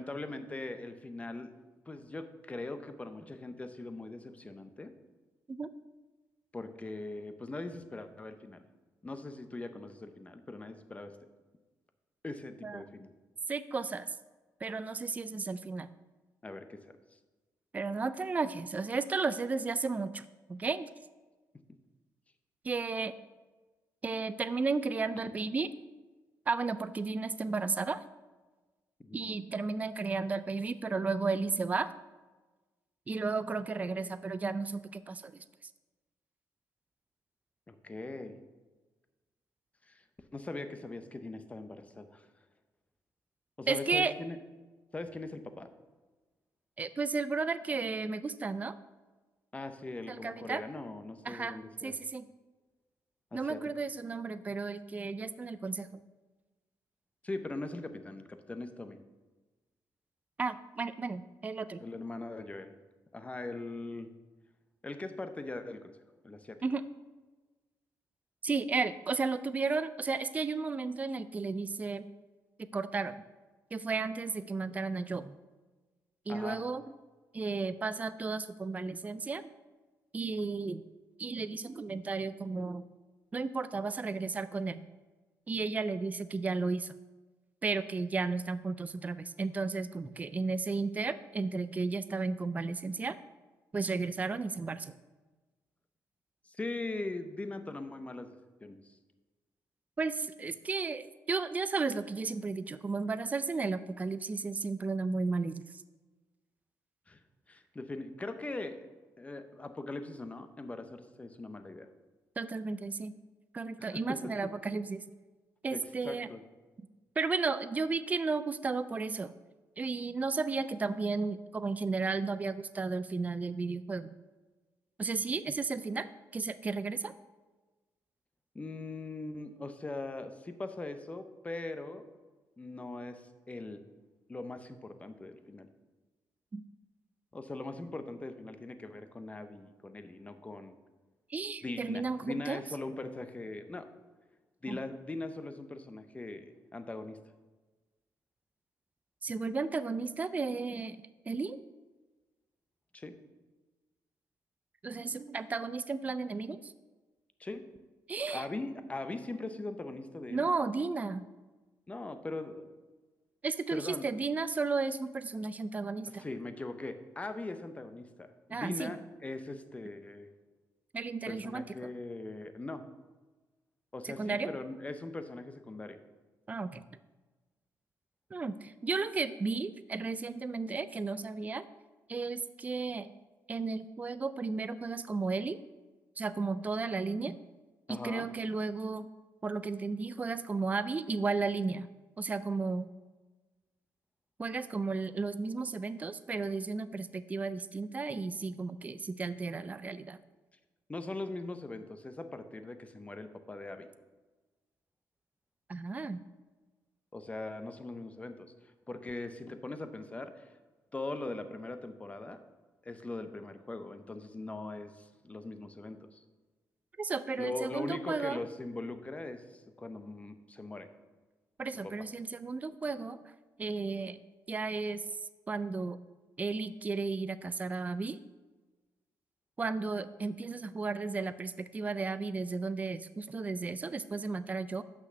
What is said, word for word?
Lamentablemente el final, pues yo creo que para mucha gente ha sido muy decepcionante, uh-huh. porque pues nadie se esperaba el final. No sé si tú ya conoces el final, pero nadie se esperaba este, ese tipo de final. Sé cosas, pero no sé si ese es el final. A ver, ¿qué sabes? Pero no te enojes, o sea, esto lo sé desde hace mucho, ¿ok? que eh, terminen criando el baby. Ah, bueno, porque Dina está embarazada. Y terminan criando al baby, pero luego Ellie se va y luego creo que regresa, pero ya no supe qué pasó después. Ok. No sabía que sabías que Dina estaba embarazada. O sea, es que... ¿sabes quién es, ¿sabes quién es el papá? Eh, pues el brother que me gusta, ¿no? Ah, sí, el, el capitán. No, no sé. Ajá, sí, sí, sí. No me acuerdo de su nombre, pero el que ya está en el consejo. Sí, pero no es el capitán, el capitán es Tommy. Ah, bueno, bueno, el otro. El hermano de Joel. Ajá, el, el que es parte ya del consejo, el asiático. Uh-huh. Sí, él, o sea, lo tuvieron, o sea, es que hay un momento en el que le dice que cortaron, que fue antes de que mataran a Joel. Y Ajá. luego eh, pasa toda su convalecencia y, y le dice un comentario como, no importa, vas a regresar con él. Y ella le dice que ya lo hizo, pero que ya no están juntos otra vez. Entonces, como que en ese inter, entre que ella estaba en convalecencia, pues regresaron y se embarazó. Sí, Dina toma muy malas decisiones. Pues es que yo, ya sabes lo que yo siempre he dicho, como embarazarse en el apocalipsis es siempre una muy mala idea. Define. Creo que eh, apocalipsis o no, embarazarse es una mala idea. Totalmente, sí, correcto, y más en el apocalipsis. Este, Exacto. Pero bueno, yo vi que no gustaba por eso, y no sabía que también, como en general, no había gustado el final del videojuego. O sea, ¿sí? ¿Ese es el final? ¿Que, se, que regresa? Mm, o sea, sí pasa eso, pero no es el, lo más importante del final. O sea, lo más importante del final tiene que ver con Abby, con Ellie, no con Dina. ¿Terminan juntos? Dina es solo un personaje... No, Dina, Dina solo es un personaje antagonista. ¿Se vuelve antagonista de Ellie? Sí. O sea, ¿es antagonista en plan de enemigos? Sí. Abby, Abby siempre ha sido antagonista de Ellie. No, Dina. No, pero... Es que tú Perdón. dijiste, Dina solo es un personaje antagonista. Sí, me equivoqué. Abby es antagonista. Ah, Dina sí. es este... ¿El interés romántico? No. O sea, ¿secundario? Sí, pero es un personaje secundario. Ah, ok. Hmm. Yo lo que vi recientemente, que no sabía, es que en el juego primero juegas como Ellie, o sea, como toda la línea, y Ajá. creo que luego, por lo que entendí, juegas como Abby, igual la línea. O sea, como... juegas como los mismos eventos, pero desde una perspectiva distinta y sí, como que sí te altera la realidad. No son los mismos eventos, es a partir de que se muere el papá de Abby. Ajá. O sea, no son los mismos eventos. Porque si te pones a pensar, todo lo de la primera temporada es lo del primer juego, entonces no es los mismos eventos. Por eso, pero lo, el segundo juego... Lo único juego... que los involucra es cuando se muere. Por eso, pero si el segundo juego eh, ya es cuando Ellie quiere ir a cazar a Abby, cuando empiezas a jugar desde la perspectiva de Abby, ¿desde dónde es? Justo desde eso, después de matar a Joe.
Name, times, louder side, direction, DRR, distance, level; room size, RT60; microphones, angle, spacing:
voice 1, 0.0-1.5 1.9-4.9 6.5-8.6 9.0-11.1 12.2-13.1 16.4-17.0 29.0-29.2 37.7-38.4 39.9-40.0 40.3-42.3 43.6-44.4 44.9-45.7 49.5-51.9 53.3-53.6 57.2-59.0 61.8-62.7 63.1-64.1 64.8-65.9 66.2-66.6 76.3-76.7 96.4-99.0 107.1-107.2 107.5-108.9 109.2-111.9 113.8-114.5 115.7-116.4 128.5-132.1 132.6-133.8 134.3-135.7 137.3-140.8 141.6-143.9 144.6-147.2 152.9-153.2 157.4-157.7 158.3-160.5 161.9-162.7 163.7-164.1 166.1-170.3 171.3-172.8 173.9-176.0 187.9-188.3 200.9-203.9 207.1-208.5 208.9-210.5 210.9-212.4 212.8-216.2 217.4-220.9 221.8-221.9, left 2 dB, 20° left, 9 dB, 0.7 m, -41 dB
voice 2, 13.5-14.1 14.6-15.9 17.7-20.9 22.6-23.1 24.0-25.7 26.5-28.0 29.1-31.9 33.1-35.4 43.7-44.1 46.8-48.7 50.1-50.6 51.3-52.2 53.3-56.0 60.4-61.8 66.6-66.8 68.4-72.0 72.6-73.2 73.7-75.4 76.3-76.8 77.3-79.5 80.1-80.8 81.2-82.8 83.3-84.8 85.5-86.9 87.6-93.2 93.7-94.9 100.0-105.6 112.4-113.1 113.5-115.0 115.6-116.3 117.2-119.3 119.8-124.2 125.0-127.1 136.5-136.6 141.3-142.6 144.7-144.8 149.2-151.6 154.8-156.7 158.1-158.4 160.3-161.3 163.4-166.2 168.5-168.9 170.9-171.9 174.0-174.5 176.5-176.8 178.3-181.7 182.1-183.1 183.5-185.6 186.2-187.4 187.9-189.1 189.4-191.9 192.2-192.9 194.4-200.2 205.7-206.2 217.0-218.4 221.6-223.2 223.6-224.2 224.5-225.0 225.5-226.0 226.4-228.2 229.6-234.8, right 4 dB, 20° right, 13 dB, 0.3 m, -34 dB
6.0 x 5.8 x 6.7 m, 1.2 s
cardioid pair, 105°, 7 cm